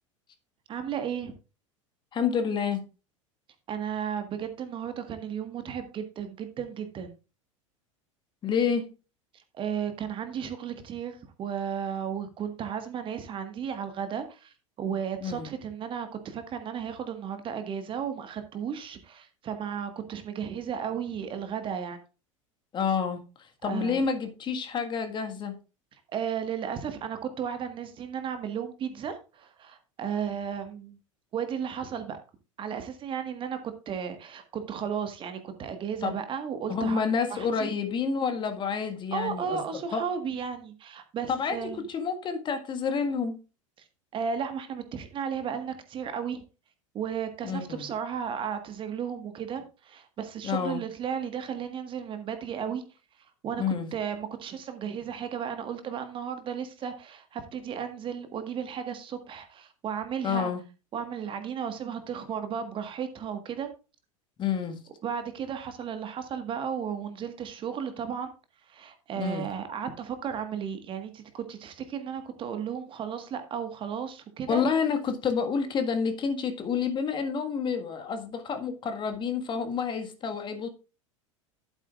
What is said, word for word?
عاملة ايه؟ الحمد لله. انا بجد النهاردة كان اليوم متعب جدا جدا جدا. ليه؟ آه كان عندي شغل كتير و... وكنت عازمة ناس عندي على الغدا، مم. واتصدفت ان انا كنت فاكرة ان انا هاخد النهاردة اجازة وما اخدتوش، فما كنتش مجهزة قوي الغدا يعني. اه، طب ليه آه ما جبتيش حاجة جاهزة؟ آه للأسف انا كنت واعدة الناس دي ان انا اعمل لهم بيتزا. آه وادي اللي حصل بقى، على اساس يعني ان انا كنت كنت خلاص يعني كنت اجازة طب بقى وقلت هما هاخد ناس راحتي. قريبين ولا بعاد، اه يعني اه اه أصدقاء؟ صحابي يعني. طب بس عادي، آه كنت ممكن تعتذري لهم. آه لا، ما احنا متفقين عليها بقالنا كتير قوي، وكسفت مم. بصراحة اعتذر لهم وكده. بس الشغل اللي اه. طلع لي ده خلاني انزل من بدري قوي، وانا كنت مم. ما كنتش لسه مجهزة حاجة بقى. انا قلت بقى النهاردة لسه هبتدي انزل واجيب الحاجة الصبح واعملها، اه. واعمل العجينة واسيبها تخمر بقى براحتها وكده. مم. وبعد كده حصل اللي حصل بقى و- ونزلت الشغل طبعا. مم. آه، قعدت افكر اعمل ايه، يعني انت كنت تفتكري ان انا كنت اقول لهم خلاص لا وخلاص وكده. والله انا كنت بقول كده انك انتي تقولي بما انهم اصدقاء مقربين فهم هيستوعبوا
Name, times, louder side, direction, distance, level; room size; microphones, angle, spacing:
voice 1, 0.7-1.3 3.7-7.1 9.5-22.0 23.6-24.0 26.1-31.0 31.3-32.2 32.6-33.6 33.8-37.0 37.3-37.7 39.1-41.8 44.1-46.4 46.9-52.8 53.4-53.6 53.9-60.5 60.9-63.7 65.0-68.3 68.7-74.6, right 7 dB, 30° right, 1.5 m, -34 dB
voice 2, 2.1-2.8 8.4-8.9 15.2-15.5 22.7-25.6 36.0-36.2 36.7-39.6 39.9-40.0 41.3-43.4 47.4-47.8 50.4-50.8 53.6-53.9 60.2-60.6 64.4-64.8 69.2-69.4 74.5-80.7, left 6 dB, 30° left, 1.6 m, -29 dB
11.5 x 8.8 x 2.4 m
figure-of-eight pair, 80°, 17 cm